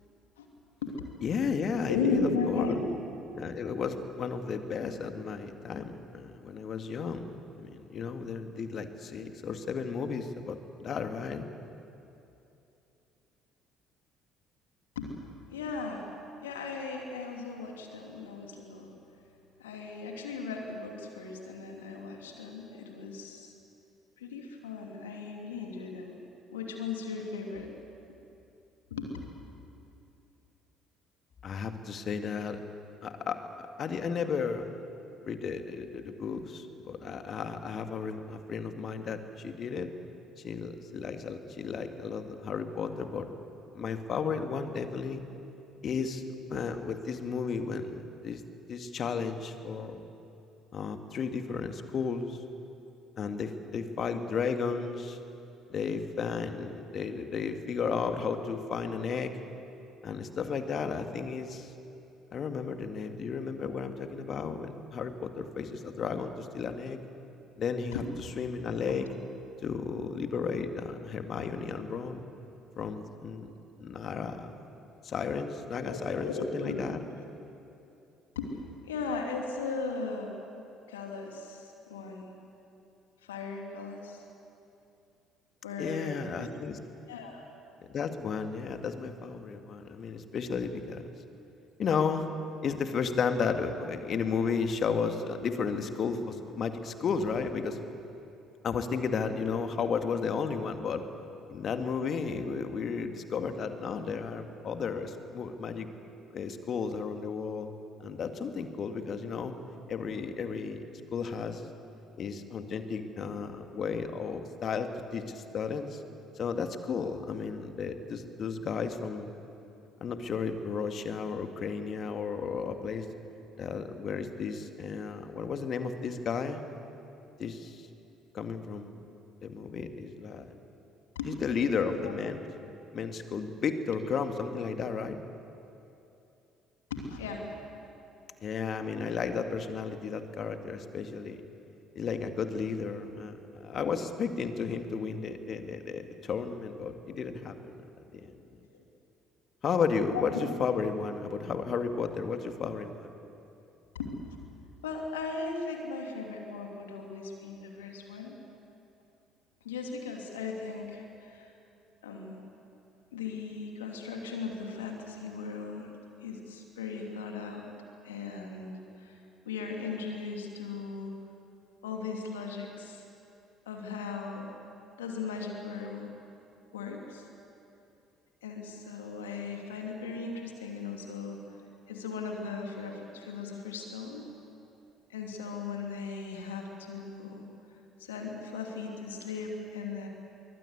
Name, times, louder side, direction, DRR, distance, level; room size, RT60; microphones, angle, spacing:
voice 1, 1.2-2.8 3.3-11.5 31.4-32.6 33.0-34.7 35.2-39.9 40.4-43.3 43.7-45.2 45.8-46.2 46.5-48.4 48.7-50.1 50.7-52.4 53.2-55.2 55.7-59.3 60.0-61.7 62.3-67.0 67.6-68.0 68.4-69.1 69.6-72.3 72.8-73.5 73.8-74.6 75.0-77.0 85.8-86.8 87.9-91.1 91.8-92.3 92.6-97.8 98.6-101.1 101.5-105.9 106.3-107.7 108.0-109.5 109.9-110.8 111.1-111.6 112.2-116.0 116.3-119.3 120.0-123.1 123.6-126.6 127.4-127.9 128.3-129.0 129.4-130.5 131.3-132.4 132.9-135.2 138.4-141.4 142.0-147.8 148.1-148.4 149.6-153.1, left 5 dB, 45° left, 7 dB, 2.1 m, -33 dB
voice 2, 1.8-2.8 14.9-15.1 15.5-16.1 16.4-18.9 19.6-23.5 24.2-26.2 26.5-27.7 28.9-29.1 75.8-76.8 78.3-78.6 78.8-80.3 80.9-82.3 83.2-84.2 85.6-86.5 87.1-87.5 131.1-131.3 131.6-131.7 132.0-132.2 136.9-137.4 148.7-148.8 150.1-150.2 153.9-154.4 154.8-158.4 159.6-161.5 162.0-162.3 163.1-165.9 166.2-167.7 168.0-169.2 169.5-171.1 171.8-173.0 173.7-174.5 175.0-176.1 176.7-177.3 178.4-181.4 181.9-184.3 185.1-187.4 188.0-190.1, left 4 dB, 75° left, 2 dB, 2.7 m, -37 dB
26.0 x 24.0 x 8.2 m, 2.8 s
figure-of-eight pair, 55°, 0 cm